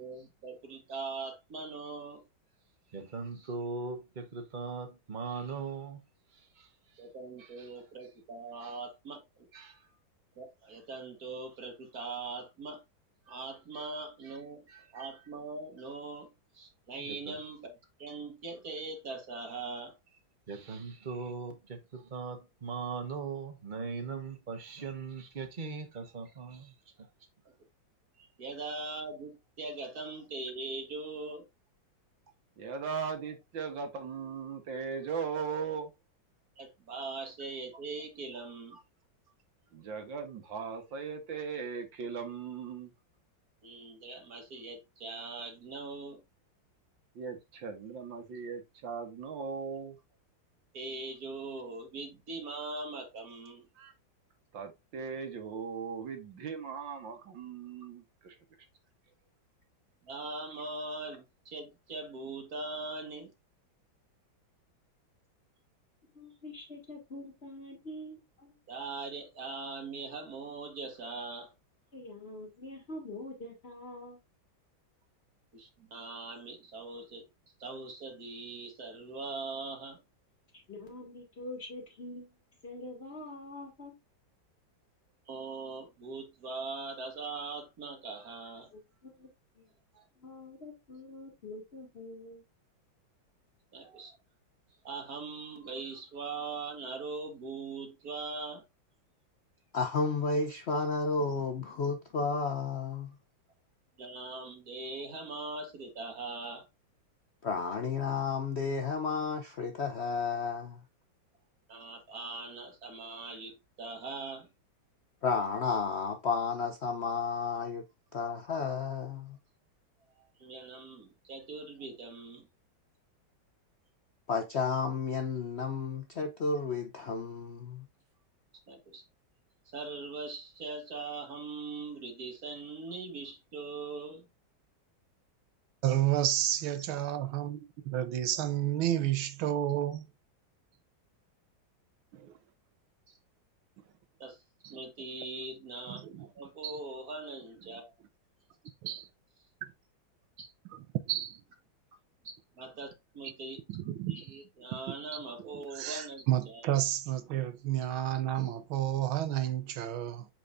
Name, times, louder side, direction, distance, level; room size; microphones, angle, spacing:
voice 1, 0.0-2.2 3.4-3.5 7.0-9.5 10.4-12.8 13.3-14.7 14.9-16.3 16.5-17.7 18.0-20.2 28.4-31.5 36.6-38.8 43.6-46.2 50.7-53.6 60.0-63.3 68.7-71.5 75.5-77.3 77.6-80.0 85.3-88.7 89.9-90.0 93.7-94.1 94.8-98.6 104.0-106.7 111.7-114.5 120.2-122.5 128.7-129.0 129.7-134.3 143.1-143.2 144.2-144.4 144.7-147.9 150.4-150.5 152.2-156.6 158.4-158.6, right 3 dB, 50° right, 1.9 m, -41 dB
voice 2, 2.9-6.0 9.5-9.7 14.9-15.1 17.1-17.3 20.5-26.7, right 4 dB, 30° right, 1.1 m, -39 dB
voice 3, 32.6-35.9 39.7-42.9 47.2-50.0 53.8-53.9 54.5-58.4, right 6 dB, 70° right, 2.0 m, -38 dB
voice 4, 66.1-68.6 71.9-74.2 80.7-82.3 82.6-83.9 88.7-89.3 89.5-89.7 90.2-92.4, left 1 dB, 30° left, 2.9 m, -45 dB
voice 5, 99.7-103.2 107.4-110.8 115.2-117.8 118.1-119.4 124.3-127.9, left 4 dB, 85° left, 0.5 m, -32 dB
voice 6, 135.8-137.6 137.8-140.0 142.1-142.3 144.6-144.8 145.9-146.3 146.6-146.8 148.8-149.1 149.6-149.7 150.7-151.4 153.7-154.2 155.7-160.3, right 12 dB, 85° right, 1.6 m, -31 dB
8.1 x 4.6 x 2.6 m
omnidirectional pair, 2.2 m